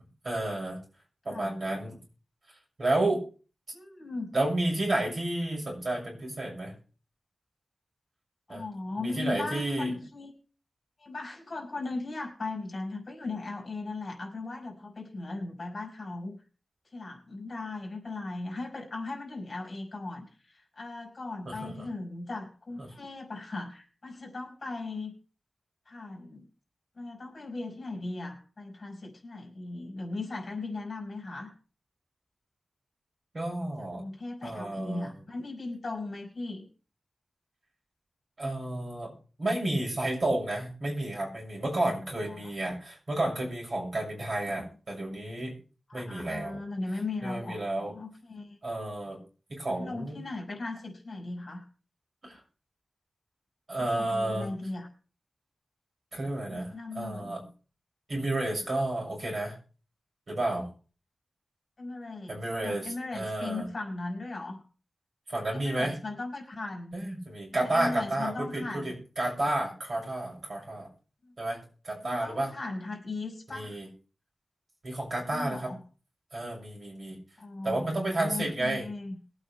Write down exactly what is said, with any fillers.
เออ ประค่มาณะ นั้น แล้ว อืม แล้วมีที่ไหนที่สนใจเป็นพิเศษไหม? อ๋อ อะ มีทมีี่ไหนทบ้านี่ คนที่ มีบ้านคนคนหนึ่งที่อยากไปเหมือนกันค่ะ ก็อยู่ใน แอล เอ นั่นแหละ เอาเป็นว่าเดี๋ยวพอไปถึงแล้วเดี๋ยวหนูไปบ้านเขาทีหลังได้ไม่เป็นไร ให้ไป เอาให้มันถึง แอล เอ ก่อน เอ่อ ก่อนไปถึงจากกรุงเทพอะค่ะ มันจะต้องไป ผ่าน มันจะต้องไปเวียที่ไหนดีอะ ไปทรานสิตที่ไหนดี หรือมีสายการบินแนะนำไหมคะ? ก็ จากกรุงเทพไเป อ่อ แอล เอ อะ มันมีบินตรงไหมพี่? เอ่อ ไม่มีไฟลต์ตรงนะ ไม่มีครับ ไม่มี เมื่อก่อนเคยมีอะ เมื่อก่อนเคยมีของการบินไทยอะ แต่เดี๋ยวนี้อไม่มีแล้า ว ๆ ๆ เดี๋ยวนี้ไม่มีแลไ้วเหรอ? ม่มีแล้ว โอเค เอ่อ ไอ้ขอไปง ลงที่ไหน ไปทรานสิตที่ไหนดีคะ? เอ่สายการบินอะไรอ ดีอะ? เขาเรียกว่าอะไรนะ แนะนเอ่ำอ หน่อย Emirates ก็โอเคนะ หรือเปล่า? Emirates แต่ Emirates เอEmirates บินอ ฝั่งนั้นด้วยเหรอ? ฝั่งนั้นมีไหม? Emirates มันต้องไปผ่าน เอ๊ะ จะมี แต่ Qatar Emirates Qatar พูดมันต้องผผิด ่าพูดผิด น Qatar Qatar Qatar ใช่ไหม? มัน Qatar หรต้องือเปล่า? ผ่านทาง East เปมี ล่า? มีของ มีQatar เหรอ? นะครับ เออ มี ๆ ๆ อ๋อ แต่ว่ามันต้องไปทรานสิตโอเค ไง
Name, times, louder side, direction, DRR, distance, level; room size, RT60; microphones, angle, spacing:
voice 1, 0.2-0.8 1.2-2.0 2.8-3.2 4.3-6.8 8.5-8.6 9.0-9.9 21.4-21.9 22.8-22.9 33.3-34.1 34.4-35.2 38.4-45.5 45.9-46.6 47.2-47.9 48.6-49.2 49.5-50.2 52.2-52.4 53.7-54.5 56.1-56.7 56.9-57.4 58.1-59.5 60.3-60.7 62.3-63.7 65.3-66.0 66.9-70.9 71.4-71.6 71.8-72.5 73.5-73.9 74.8-75.7 76.3-77.2 77.6-78.8, right 1 dB, 50° right, -2 dB, 6.8 m, -31 dB
voice 2, 3.7-4.3 8.5-10.3 11.0-16.4 16.9-25.1 25.8-26.4 26.9-31.5 33.8-36.6 42.4-42.5 44.5-44.7 45.9-48.6 49.7-51.6 53.8-54.9 56.5-57.4 61.8-62.3 62.6-64.6 65.4-66.9 67.5-68.9 71.2-71.3 72.0-73.8 75.3-75.8 77.4-79.2, left 2 dB, 45° left, 0 dB, 5.1 m, -38 dB
22.0 x 8.8 x 3.4 m, 0.37 s
wide cardioid pair, 115°, 0 cm